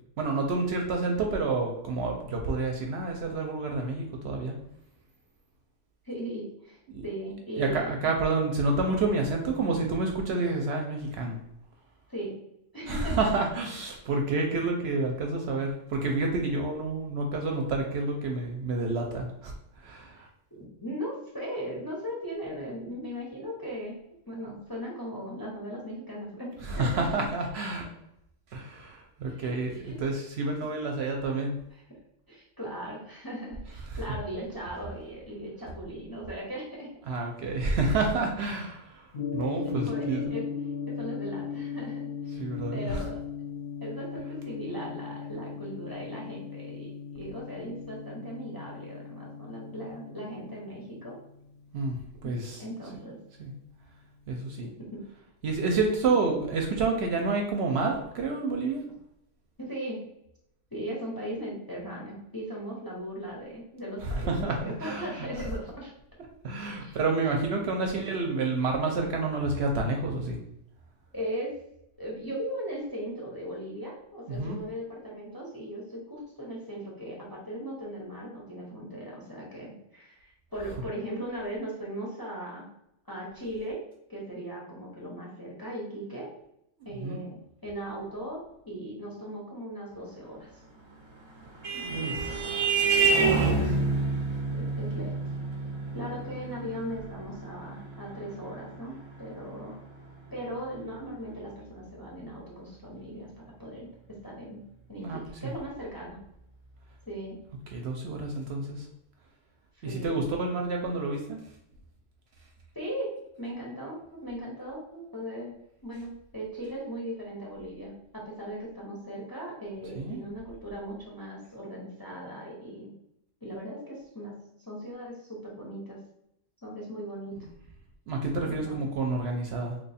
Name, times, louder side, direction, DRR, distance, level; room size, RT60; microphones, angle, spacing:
voice 1, 0.2-4.6 6.9-7.0 7.6-11.4 12.9-20.3 26.6-27.9 28.5-31.6 33.9-34.0 37.1-40.3 42.4-43.1 51.7-52.6 53.4-53.5 54.3-54.7 55.4-58.8 64.0-65.1 66.4-70.4 74.3-74.6 86.8-87.2 91.8-92.4 104.9-105.5 107.7-108.9 109.8-111.4 120.0-120.2 127.4-127.5 128.1-129.8, right 3 dB, 65° right, 2 dB, 0.7 m, -29 dB
voice 2, 6.0-7.9 12.1-12.4 12.7-13.2 20.1-20.2 20.5-24.0 24.3-27.2 29.3-30.0 30.4-30.5 32.3-36.9 39.9-40.4 40.9-42.4 42.7-43.2 43.8-51.2 52.2-53.2 54.4-55.0 59.6-60.1 60.7-65.9 66.7-67.0 67.2-67.4 71.1-71.6 72.0-82.7 83.1-83.8 84.1-86.3 86.8-90.6 91.7-92.5 93.1-93.8 94.5-95.3 95.9-99.8 100.3-104.6 104.9-106.2 107.1-107.4 109.7-110.2 112.7-115.5 115.8-122.9 123.4-126.0 126.6-127.4 128.5-128.8, equal, 25° left, -3 dB, 0.5 m, -38 dB
Gong, 39.1-53.3, left 7 dB, 55° left, 0.7 m, -38 dB
Vehicle horn car horn honking, 91.0-100.0, right 4 dB, 45° right, 0.3 m, -28 dB
3.0 x 2.3 x 4.0 m, 0.80 s
omnidirectional pair, 1.3 m